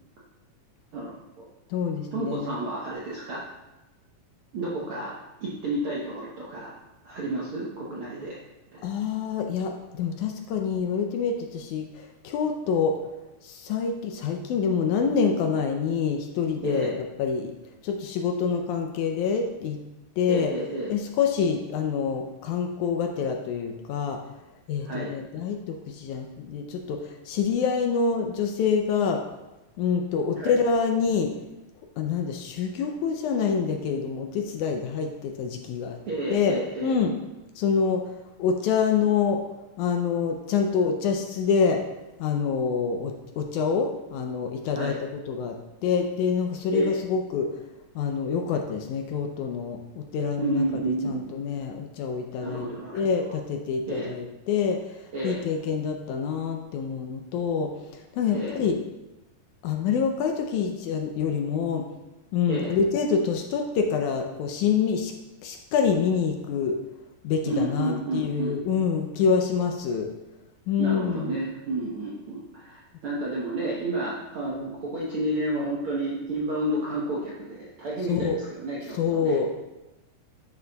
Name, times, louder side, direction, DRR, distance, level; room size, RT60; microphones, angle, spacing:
voice 1, 0.9-1.4 2.1-3.4 4.5-5.1 5.4-6.7 7.0-8.4 8.7-8.8 16.6-16.9 20.3-20.9 24.8-25.1 30.3-30.5 36.1-36.9 44.7-45.0 46.7-47.0 50.4-51.3 52.4-53.2 53.9-54.1 55.1-55.4 58.3-58.5 62.5-62.7 67.4-68.6 70.8-79.5, right 1 dB, 70° right, -5 dB, 1.3 m, -31 dB
voice 2, 1.7-2.6 8.8-11.9 12.2-13.0 13.4-17.5 17.8-19.8 20.2-20.5 20.9-24.2 24.7-29.2 29.8-31.3 32.0-36.0 36.3-36.6 36.8-37.1 37.6-39.4 39.8-41.8 42.2-44.9 45.3-45.6 45.8-47.5 48.0-50.6 51.0-52.7 52.9-57.7 58.1-58.8 59.6-61.8 62.3-65.1 65.4-66.8 67.2-70.1 70.7-71.4 78.1-78.4 79.0-79.5, left 6 dB, 80° left, 4 dB, 1.9 m, -26 dB
11.0 x 6.6 x 2.3 m, 1.0 s
omnidirectional pair, 3.8 m